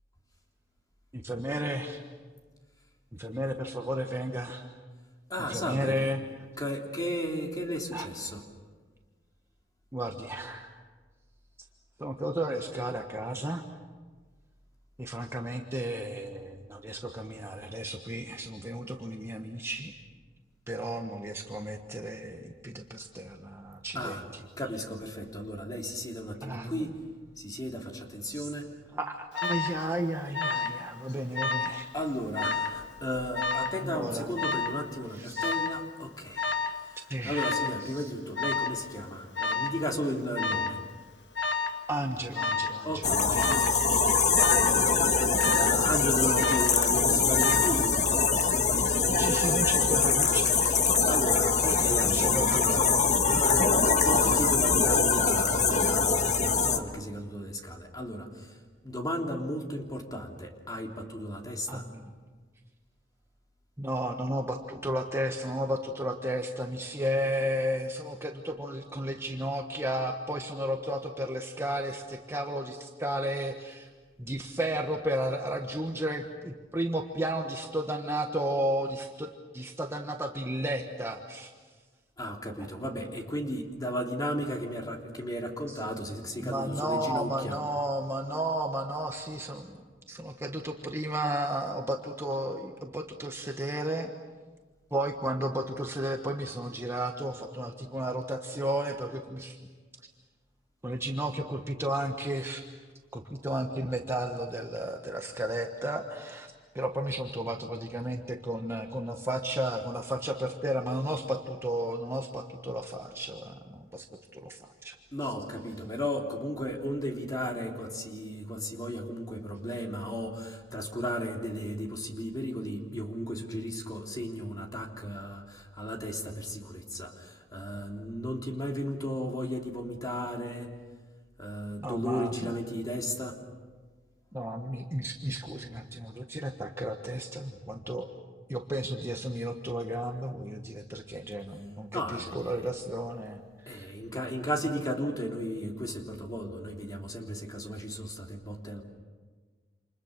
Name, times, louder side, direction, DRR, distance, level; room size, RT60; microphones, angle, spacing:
voice 1, 1.1-2.0 3.1-4.6 5.5-6.2 7.9-8.1 9.9-10.8 12.0-13.6 15.0-19.9 20.7-24.4 26.4-26.8 28.3-28.5 28.9-31.9 33.8-34.5 35.1-35.5 37.1-38.1 41.9-43.6 44.1-44.5 45.4-45.6 49.2-51.1 51.6-53.0 61.7-62.1 63.8-73.9 74.2-81.5 82.6-82.7 85.7-85.8 86.4-94.1 94.9-99.6 100.8-102.6 103.1-115.0 131.8-132.5 134.3-138.1 138.5-143.9, right 1 dB, 15° right, 3 dB, 1.3 m, -33 dB
voice 2, 5.3-5.9 6.6-8.4 23.9-24.2 24.6-27.0 27.4-28.7 31.9-36.5 36.8-37.0 37.2-40.8 42.8-43.7 44.7-44.8 45.5-48.0 51.1-52.8 53.2-58.6 58.8-61.9 82.2-87.6 115.1-130.7 131.4-133.4 141.9-142.3 143.7-148.8, equal, 20° left, 1 dB, 3.2 m, -35 dB
Alarm, 29.3-29.8 30.3-30.8 31.1-31.8 32.3-32.8 33.3-33.8 34.4-34.8 35.4-35.8 36.4-36.8 37.4-37.8 38.4-38.8 39.4-39.8 40.3-40.8 41.3-41.8 42.3-42.8 43.3-43.8 44.3-44.8 45.4-45.8 46.4-46.8 47.4-47.8, left 4 dB, 90° left, 1.6 m, -30 dB
sound 1, 43.0-56.8, left 5 dB, 45° left, 1.5 m, -24 dB
29.0 x 27.5 x 6.7 m, 1.4 s
head